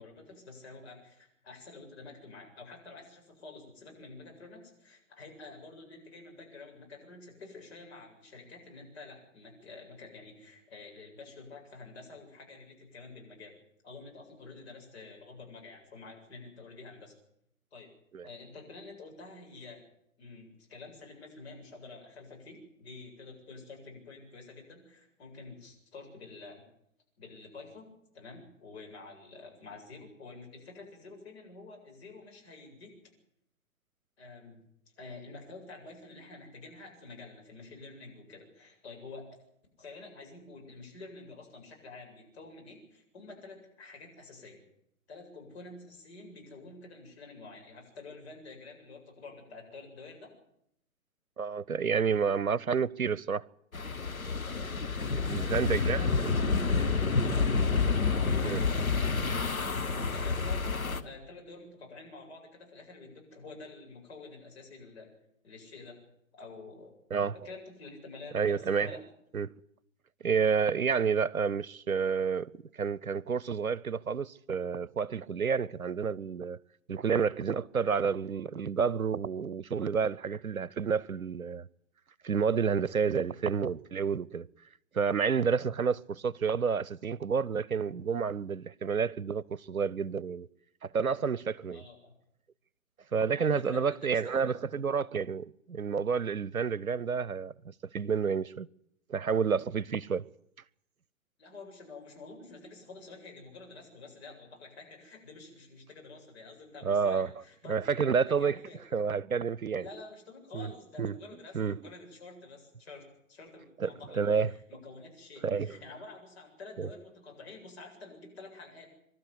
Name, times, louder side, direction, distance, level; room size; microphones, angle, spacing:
voice 1, 0.0-13.5 13.8-17.1 17.7-17.9 18.2-19.8 20.2-26.6 27.2-33.0 34.2-34.6 35.0-39.3 39.8-44.6 45.1-50.3 55.1-56.6 57.2-57.5 59.4-65.1 65.4-66.0 66.3-66.9 67.4-69.0 83.2-83.4 91.7-92.1 93.4-94.5 101.4-108.8 109.8-118.9, left 3 dB, 50° left, 7.9 m, -49 dB
voice 2, 51.4-53.4 55.2-56.6 58.4-58.7 67.1-67.5 68.3-69.0 69.3-69.6 70.2-72.5 72.8-76.6 76.9-81.7 82.2-84.5 84.9-90.5 90.8-91.8 93.1-97.5 97.9-98.7 99.1-100.3 106.8-107.3 107.7-108.6 108.9-109.8 110.5-110.7 111.0-111.2 111.5-111.8 113.8-114.5 115.4-115.8 116.8-116.9, right 6 dB, 85° right, 0.7 m, -30 dB
sound 1, 53.7-61.0, left 4 dB, 85° left, 1.7 m, -29 dB
24.5 x 12.5 x 9.8 m
figure-of-eight pair, 125°, 41 cm